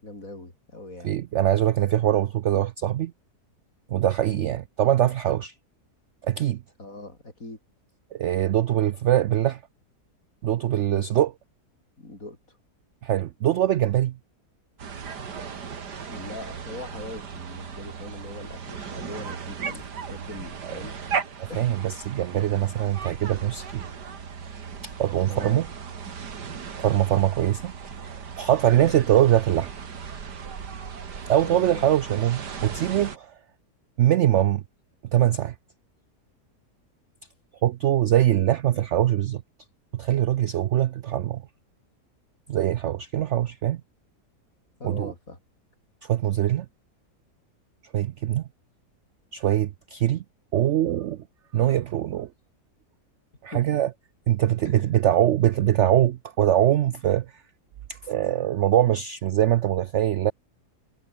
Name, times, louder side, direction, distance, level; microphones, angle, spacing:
voice 1, 0.0-1.1 4.3-4.6 6.8-7.6 10.8-11.0 12.0-12.6 16.1-19.8 20.1-21.8 25.3-25.6 28.6-29.0 31.4-31.8 44.8-45.4 53.5-53.6 54.6-54.9, left 2 dB, 55° left, 6.7 m, -40 dB
voice 2, 1.0-3.1 3.9-5.5 6.2-6.6 8.1-9.6 10.4-11.3 13.0-14.2 21.4-23.9 24.8-25.7 26.8-27.7 28.0-29.7 31.3-33.3 34.0-34.6 35.1-35.5 37.6-39.4 39.9-41.4 42.5-43.8 44.8-45.1 46.0-46.7 47.9-48.4 49.3-50.2 50.5-51.2 51.5-52.3 53.4-53.9 54.3-57.3 57.9-60.3, right 12 dB, 70° right, 0.7 m, -23 dB
sound 1, 14.8-33.2, right 6 dB, 85° right, 2.6 m, -37 dB
omnidirectional pair, 1.7 m